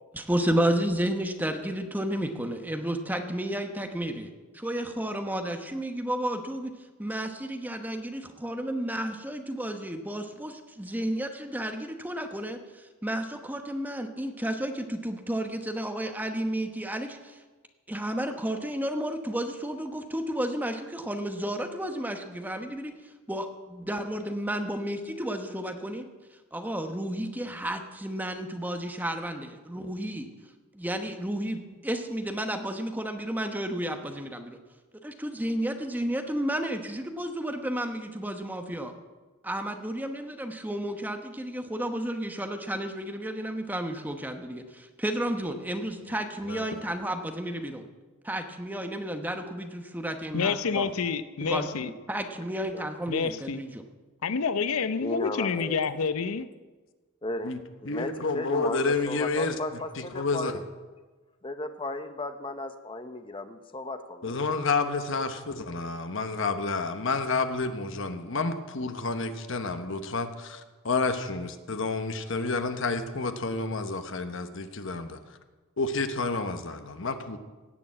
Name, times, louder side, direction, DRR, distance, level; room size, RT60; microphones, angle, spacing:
voice 1, 0.1-6.7 7.0-17.4 17.9-22.9 23.3-26.0 26.5-30.3 30.7-34.6 35.0-38.9 39.4-47.8 48.2-50.9 51.4-53.8, right 1 dB, 10° right, 5 dB, 1.0 m, -32 dB
voice 2, 50.3-51.9 53.1-53.6 54.2-56.5, left 5 dB, 90° left, 13 dB, 0.6 m, -28 dB
voice 3, 55.0-55.8 57.2-57.5 57.8-60.6 61.4-64.3, left 2 dB, 25° left, 8 dB, 0.8 m, -35 dB
voice 4, 57.4-59.6 59.9-60.6 64.2-75.2 75.8-77.4, left 3 dB, 60° left, 8 dB, 1.1 m, -30 dB
17.5 x 6.9 x 8.6 m, 1.3 s
head